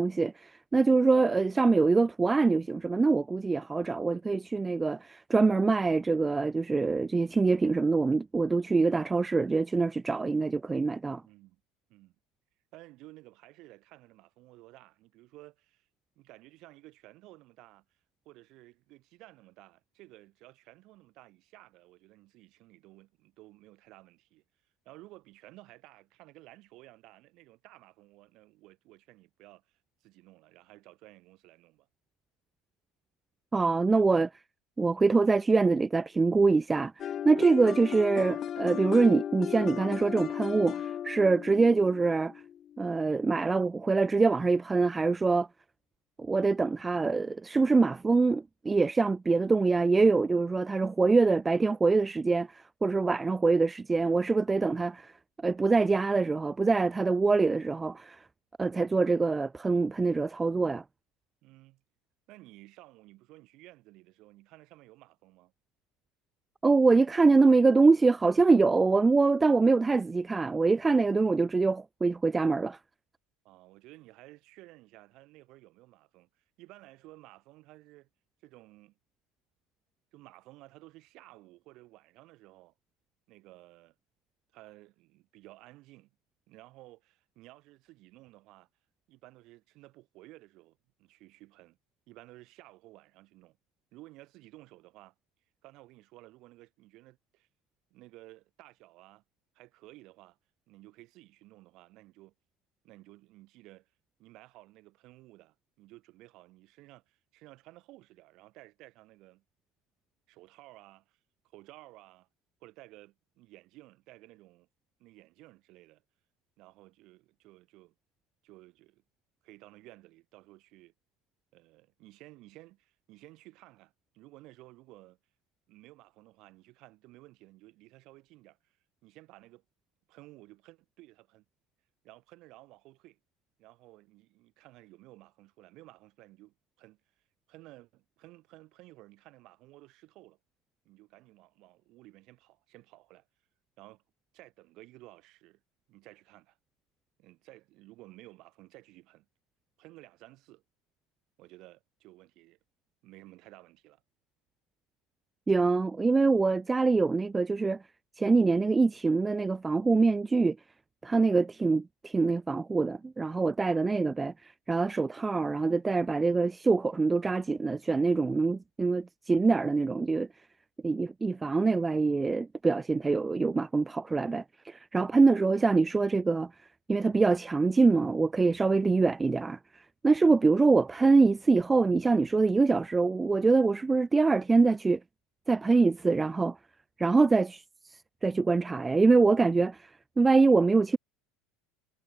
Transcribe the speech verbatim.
东西，那就是说，呃，上面有一个图案就行，是吧？那我估计也好找，我就可以去那个专门卖这个就是这些清洁品什么的，我们我都去一个大超市，直接去那儿去找，应该就可以买到。嗯嗯，但是你就那个还是得看看这马蜂窝多大。你比如说，你感觉就像一个拳头那么大，或者是一个鸡蛋那么大，这个只要拳头那么大以下的，我觉得你自己清理都问都没有太大问题。然后如果比拳头还大，看得跟篮球一样大，那那种大马蜂窝，那我我劝你不要自己弄了，然后还是找专业公司来弄吧。哦，那我我回头再去院子里再评估一下。那这个就是，呃，比如说你你像你刚才说这种喷雾是直接就是，呃，买了我回来直接往上一喷，还是说我得等它？是不是马蜂也像别的动物一样，也有就是说它是活跃的白天活跃的时间，或者是晚上活跃的时间？我是不是得等它，呃，不在家的时候，不在它的窝里的时候，呃，才做这个喷喷的这个操作呀？嗯，那你上午你不说你去院子里的时候，你看那上面有马蜂吗？哦，我一看见那么一个东西，好像有，我我但我没有太仔细看，我一看那个东西我就直接回回家门儿了。啊，我觉得你还是确认一下它那会儿有没有马蜂。一般来说，马蜂它是这种，就马蜂啊，它都是下午或者晚上的时候，那个它嗯比较安静。然后你要是自己弄的话，一般都是趁它不活跃的时候你去去喷，一般都是下午或晚上去弄。如果你要自己动手的话，刚才我跟你说了，如果那个你觉得那个大小啊还可以的话，你就可以自己去弄的话，那你就那你就你记得你买好了那个喷雾的，你就准备好你身上身上穿的厚实点，然后戴戴上那个手套啊、口罩啊，或者戴个眼镜，戴个那种那眼镜之类的，然后就就就就就可以到那院子里，到时候去，呃，你先你先你先去看看，如果那时候如果没有马蜂的话，你去看都没问题的，你就离它稍微近点儿，你先把那个喷雾就喷对着它喷，然后喷着然后往后退，然后你你看看有没有马蜂出来，没有马蜂出来你就喷，喷了喷喷喷一会儿，你看那个马蜂窝都湿透了，你就赶紧往往屋里边先跑，先跑回来，然后再等个一个多小时，你再去看看，嗯，再如果没有马蜂，你再继续喷，喷个两三次，我觉得就问题没什么太大问题了。行，因为我家里有那个就是前几年那个疫情的那个防护面具，它那个挺挺那防护的，然后我戴的那个呗，然后手套儿然后再带着把这个袖口什么都扎紧的，选那种能那个紧点儿的那种，就以以防那个万一不小心它有有马蜂跑出来呗。然后喷的时候，像你说这个，因为它比较强劲嘛，我可以稍微离远一点儿。那是不是比如说我喷一次以后，你像你说的一个小时，我觉得我是不是第二天再去再喷一次，然后然后再去再去观察呀？因为我感觉万一我没有清。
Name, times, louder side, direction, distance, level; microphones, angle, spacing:
voice 1, 0.0-11.2 33.5-34.3 34.8-42.3 42.8-45.5 46.2-55.1 55.4-58.2 58.6-60.8 66.6-72.8 155.5-157.8 158.2-160.6 161.0-170.3 170.8-176.5 176.9-185.0 185.5-186.6 187.0-191.0, right 4 dB, 15° right, 0.4 m, -24 dB
voice 2, 11.2-11.6 11.9-12.2 12.7-15.9 16.2-17.9 18.3-24.4 24.9-31.9 61.4-61.8 62.3-65.5 73.4-78.1 78.4-78.9 80.1-82.7 83.3-84.0 84.5-86.2 86.5-88.7 89.1-91.8 92.1-93.6 93.9-95.1 95.6-97.5 97.9-99.2 99.5-100.4 100.7-102.3 102.8-103.9 104.2-109.4 110.3-111.2 111.4-112.3 112.6-114.7 115.0-116.0 116.6-117.9 118.4-119.0 119.4-120.9 121.5-125.2 125.7-128.8 129.0-129.6 130.1-131.4 132.0-133.2 133.6-137.0 137.5-140.4 140.9-143.3 143.8-144.0 144.3-145.6 145.9-146.6 147.2-149.3 149.8-150.6 151.4-152.6 153.0-154.0, right 19 dB, 50° right, 5.1 m, -55 dB
sound 1, 37.0-42.8, left 10 dB, 35° left, 1.3 m, -35 dB
figure-of-eight pair, 70°, 0 cm